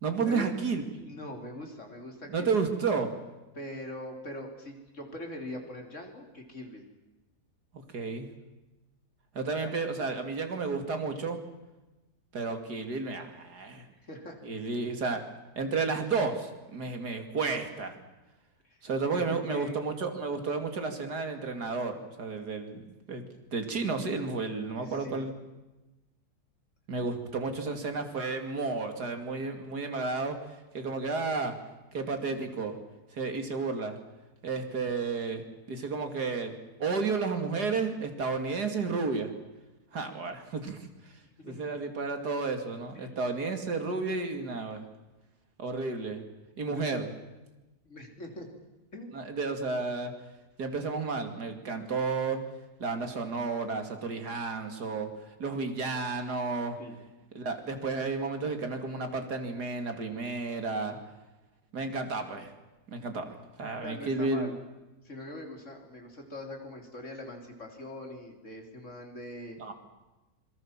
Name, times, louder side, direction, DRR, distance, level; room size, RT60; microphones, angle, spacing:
voice 1, 0.0-1.2 2.3-3.1 7.7-8.3 9.3-11.4 12.3-13.2 13.5-13.9 14.4-15.2 15.6-18.0 18.8-22.8 23.1-23.2 23.5-25.3 26.9-30.4 30.7-31.6 31.9-32.8 33.1-34.0 34.4-35.4 35.7-36.5 36.8-39.3 39.9-40.9 41.4-44.8 45.6-46.2 46.6-47.1 49.1-50.1 50.6-52.4 52.8-55.1 55.4-56.8 57.3-61.0 61.7-62.5 62.9-64.6 69.6-69.7, right 4 dB, 90° right, 6 dB, 3.1 m, -32 dB
voice 2, 1.0-2.6 3.5-6.8 9.6-9.7 14.0-14.4 18.6-19.8 24.8-25.3 34.7-34.9 41.2-41.6 42.9-43.2 46.6-46.9 47.8-48.5 48.9-49.2 56.8-57.0 63.8-64.6 65.0-69.6, left 1 dB, 50° left, 3 dB, 4.0 m, -43 dB
26.5 x 22.5 x 7.5 m, 1.1 s
omnidirectional pair, 1.7 m